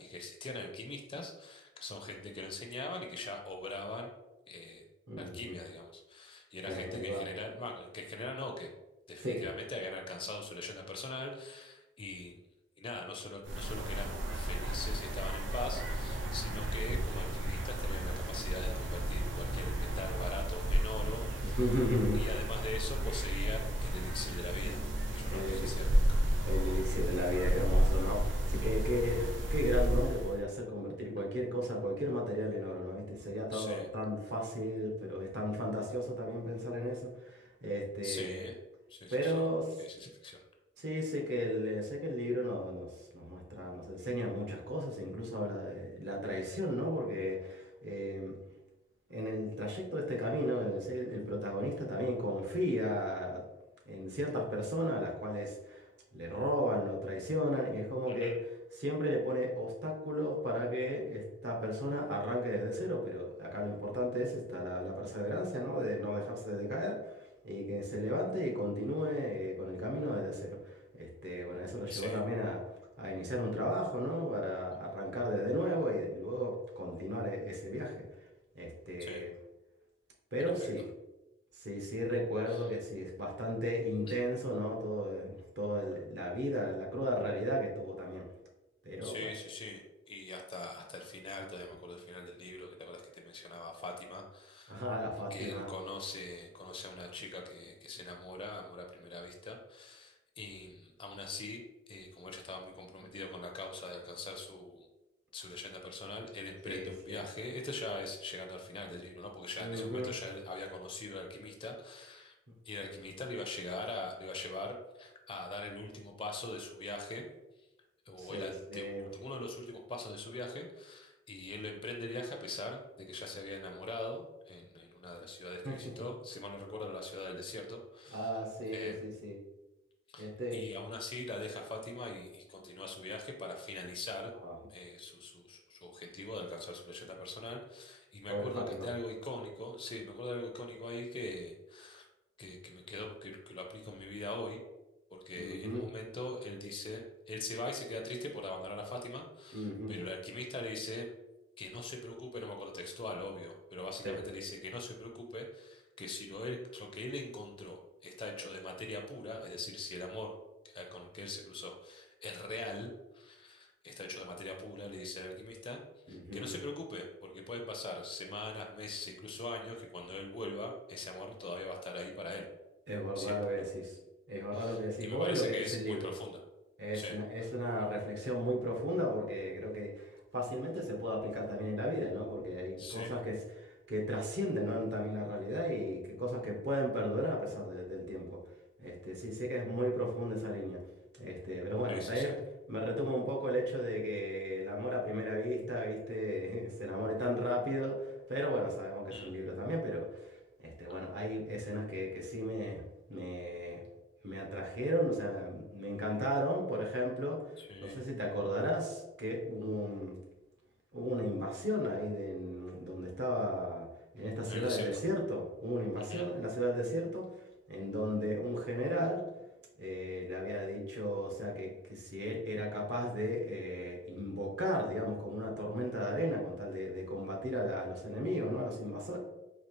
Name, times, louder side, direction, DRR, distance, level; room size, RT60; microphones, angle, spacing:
voice 1, 0.0-4.1 4.5-4.8 5.2-8.7 9.1-12.4 12.8-21.6 22.1-24.8 25.1-26.2 29.0-29.2 33.5-33.9 38.0-38.5 38.9-39.4 39.8-40.4 58.1-58.3 71.9-72.2 79.0-79.2 80.6-80.7 82.5-82.7 84.1-84.2 89.0-94.8 95.3-101.6 101.9-104.9 105.3-112.3 112.7-117.3 118.1-128.3 128.7-129.0 130.1-134.3 134.7-142.0 142.4-144.6 145.1-151.1 151.6-160.3 160.6-165.8 166.1-172.5 173.2-173.6 174.5-176.4 176.9-177.5 182.8-183.1 191.9-192.4 199.1-199.3 207.6-208.0 214.5-215.0 216.1-216.3, left 2 dB, 30° left, 3 dB, 0.4 m, -42 dB
voice 2, 5.1-5.6 6.7-7.2 9.2-9.5 21.4-22.2 25.3-25.8 26.4-38.5 39.1-39.8 40.8-48.4 49.1-53.5 53.9-58.3 58.7-72.6 73.0-78.0 78.5-79.3 80.3-80.8 81.6-88.3 88.8-89.3 94.7-95.7 106.6-107.2 109.6-110.1 118.2-119.1 125.6-125.8 128.1-129.4 130.2-130.6 134.4-134.5 138.3-138.9 145.4-145.9 149.5-149.9 154.0-154.2 166.1-166.5 172.9-174.0 174.3-176.1 176.8-188.4 188.8-190.8 191.2-192.3 192.7-200.4 200.6-202.8 203.1-203.8 204.2-207.4 207.8-210.1 210.9-213.9 214.1-217.3 217.7-219.2 219.8-229.2, equal, 65° right, 0 dB, 0.9 m, -35 dB
sound 1, 13.4-30.4, right 1 dB, 85° right, 0.5 m, -32 dB
4.1 x 2.8 x 3.1 m, 0.99 s
head